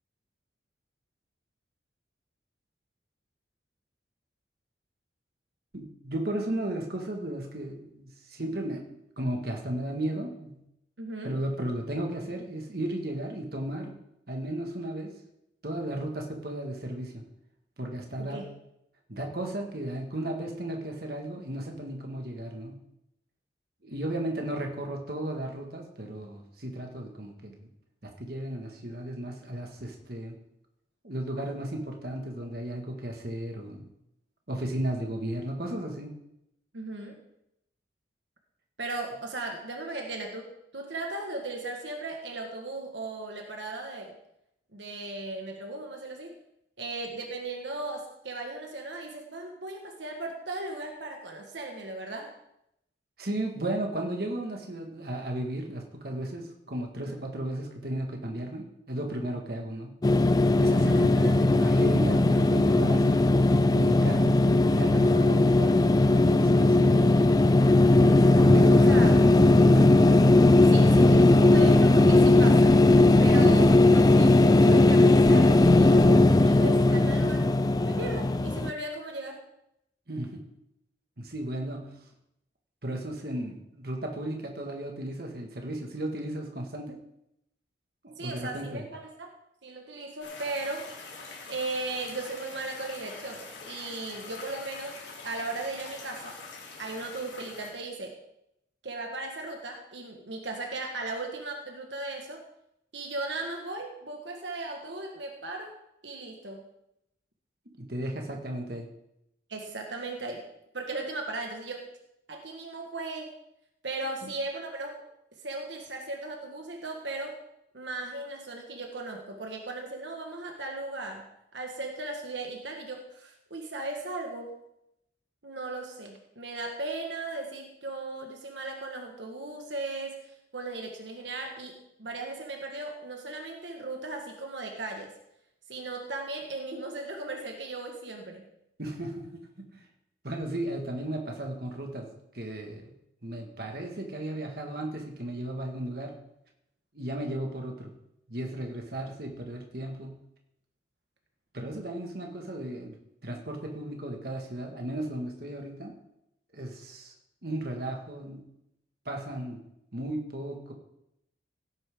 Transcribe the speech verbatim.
Yo por eso una de las cosas de las que siempre me, como que hasta me da miedo, pero Ujú. lo, pero lo tengo que hacer, es ir y llegar y tomar al menos una vez todas las rutas que pueda de servicio, porque hasta Ok. da, da cosa que alguna vez tenga que hacer algo y no sepa ni cómo llegar, ¿no? Y obviamente no recorro todas las rutas, pero sí trato de como que las que lleven a las ciudades más, a las, este, los lugares más importantes donde hay algo que hacer o oficinas de gobierno, cosas así. Ujú. Pero, o sea, déjame que entienda, tú, tú tratas de utilizar siempre el autobús o la parada de, de Metrobús, vamos a decirlo así. Eh, dependiendo que vayas a una ciudad nueva, dices, "Va- voy a pasear por todo el lugar para conocérmelo, ¿verdad?" Sí, bueno, cuando llego a una ciudad a, a vivir, las pocas veces, como tres o Ujú. cuatro veces que he tenido que cambiarme, es lo primero que hago, ¿no? Es hacer el boleto online y tratar de tomar y ya intentar tomar el mejor transporte posible siempre. O Pero sea, sí, sí te entiendo esto porque sí pasa. Pero, por ejemplo, a mí a veces yo necesito tal lugar, me pierdo y se me olvida cómo llegar. ujú, sí, bueno, pero eso es en ruta pública, todavía utilizas el servicio, ¿sí lo utilizas constante? O o Sí, o de sea, sí repente. me pasa, sí lo utilizo, pero eh, yo soy muy mala con la dirección. Y yo por lo menos a la hora de ir a mi casa, hay un autobús que literal te dice que va para esa ruta y mi casa queda a la última ruta de eso. Y yo nada más voy, busco ese autobús, me paro y listo. Y te deja exactamente ahí. Exactamente ahí. Porque es la última parada, entonces yo, aquí mismo fue. Pero sí, eh, por lo menos sé utilizar ciertos autobuses y todo, pero más en las zonas que yo conozco. Porque cuando me dicen, no, vamos a tal lugar, al centro de la ciudad y tal, y yo, uy, ¿sabes algo? No lo sé. Me da pena decir yo, yo soy mala con los autobuses, con las direcciones en general, y varias veces me he perdido, no solamente en rutas así como de calles, sino también en el mismo centro comercial que yo voy siempre. Bueno, sí, eh, también me ha pasado con rutas que me parece que había viajado antes y que me llevaba a algún lugar y ya me llevó por otro. Y es regresarse y perder tiempo. Pero eso también es una cosa del transporte público de cada ciudad, al menos donde estoy ahorita. Es un relajo, pasan muy poco.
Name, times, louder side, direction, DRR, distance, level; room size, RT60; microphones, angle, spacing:
voice 1, 5.7-8.8 9.2-10.6 11.2-14.0 14.3-15.1 15.6-17.2 17.8-18.5 19.1-22.8 23.8-27.7 28.0-30.4 31.0-33.9 34.5-36.2 53.2-59.9 60.6-63.2 63.7-64.4 64.7-67.3 68.4-69.9 70.9-71.1 80.1-80.5 81.2-82.0 82.8-87.0 88.0-88.9 107.7-108.9 114.2-114.3 138.8-139.8 140.2-142.1 142.3-142.9 143.2-146.2 146.9-147.9 148.3-150.1 151.5-153.0 153.2-155.9 156.5-157.1 157.4-158.5 159.1-159.6 159.9-160.7, right 1 dB, 55° right, 2 dB, 1.8 m, -35 dB
voice 2, 11.0-11.3 18.2-18.4 36.7-37.2 38.8-44.1 44.7-46.3 46.8-52.3 57.0-57.1 60.8-61.7 68.7-69.2 70.6-72.8 73.2-77.5 77.8-79.4 88.2-89.3 89.6-90.9 91.5-96.4 96.8-98.2 98.8-102.4 102.9-105.7 106.0-106.6 109.5-110.5 110.7-111.9 112.3-113.3 113.8-115.0 115.4-117.4 117.7-121.2 121.5-124.5 125.4-135.1 135.7-138.5, right 2 dB, 75° right, 2 dB, 1.6 m, -37 dB
sound 1, 60.0-78.7, left 2 dB, 20° left, 0.4 m, -19 dB
sound 2, 90.2-97.7, left 4 dB, 75° left, 3.2 m, -44 dB
16.5 x 9.3 x 3.8 m, 0.81 s
head